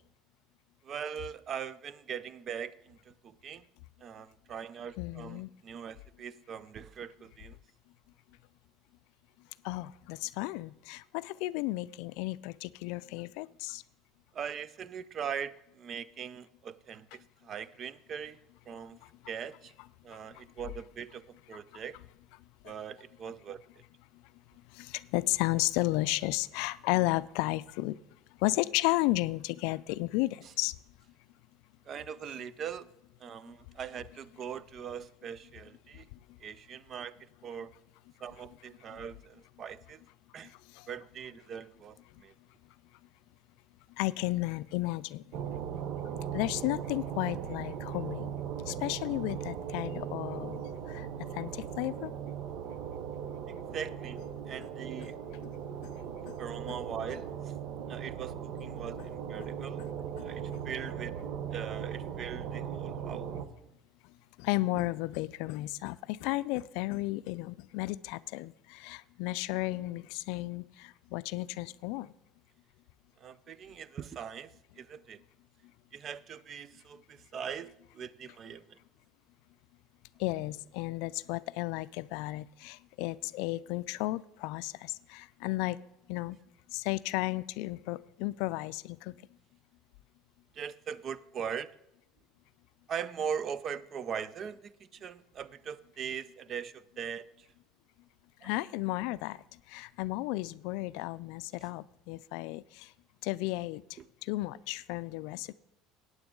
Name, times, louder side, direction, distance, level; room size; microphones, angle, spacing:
voice 1, 0.8-3.6 4.0-7.6 14.3-18.4 18.7-19.0 19.3-19.7 20.0-22.0 22.6-23.6 31.9-32.9 33.2-36.1 36.4-37.7 38.2-40.0 40.3-40.5 40.9-42.3 53.7-54.2 54.5-55.1 56.4-57.5 57.9-59.8 60.2-61.2 61.5-63.3 73.2-75.2 75.9-78.8 90.5-91.7 92.9-97.5 98.4-98.5 104.0-104.1, right 7 dB, 40° right, 0.5 m, -41 dB
voice 2, 5.0-5.5 9.6-13.8 20.3-20.4 22.6-22.7 24.7-28.0 28.4-30.7 33.5-33.6 40.4-40.9 44.0-45.2 46.3-48.3 48.7-51.1 51.3-52.1 55.0-55.1 55.4-55.5 55.8-55.9 56.2-56.4 59.4-59.5 60.2-60.3 64.4-72.1 80.2-85.8 86.1-86.4 86.7-89.1 98.4-99.4 99.7-102.9 103.2-105.5, left 19 dB, 75° left, 0.3 m, -33 dB
sound 1, 45.3-63.5, right 8 dB, 55° right, 1.0 m, -38 dB
15.0 x 9.5 x 3.8 m
cardioid pair, 130°, 0 cm